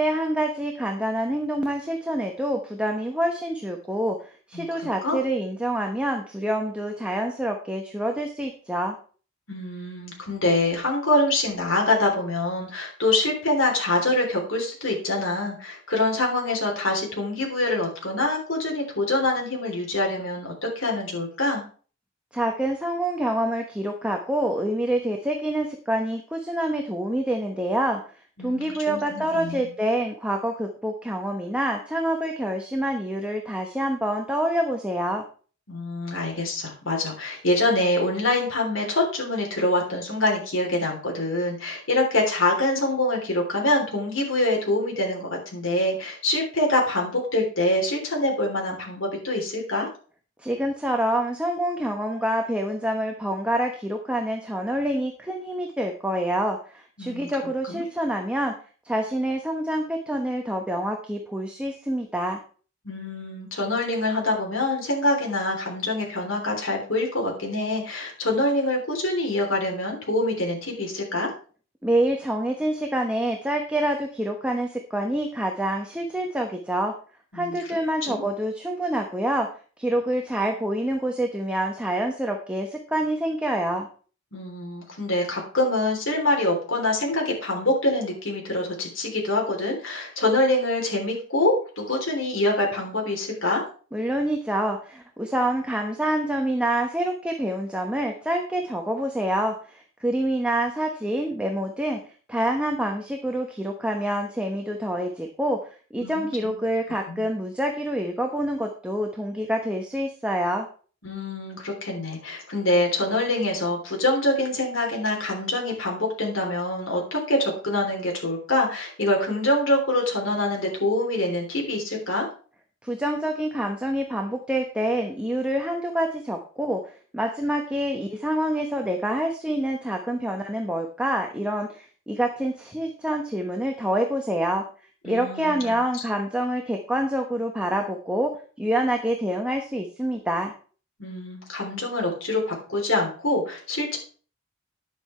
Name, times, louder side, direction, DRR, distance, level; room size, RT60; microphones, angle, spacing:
voice 1, 0.0-8.9 22.3-28.0 28.4-35.2 50.4-58.5 58.8-62.4 71.8-76.9 77.3-79.5 79.8-83.9 93.9-102.0 102.3-110.7 122.8-134.6 135.0-140.5, right 1 dB, 5° right, 2 dB, 1.1 m, -26 dB
voice 2, 9.5-21.6 28.4-29.7 35.7-49.9 57.0-57.3 57.7-57.8 62.8-71.3 77.3-77.6 78.0-78.2 84.3-93.6 106.0-106.5 107.1-107.3 111.0-122.3 135.0-135.8 141.0-144.0, left 2 dB, 70° left, 0 dB, 3.5 m, -25 dB
10.5 x 7.9 x 4.5 m, 0.40 s
head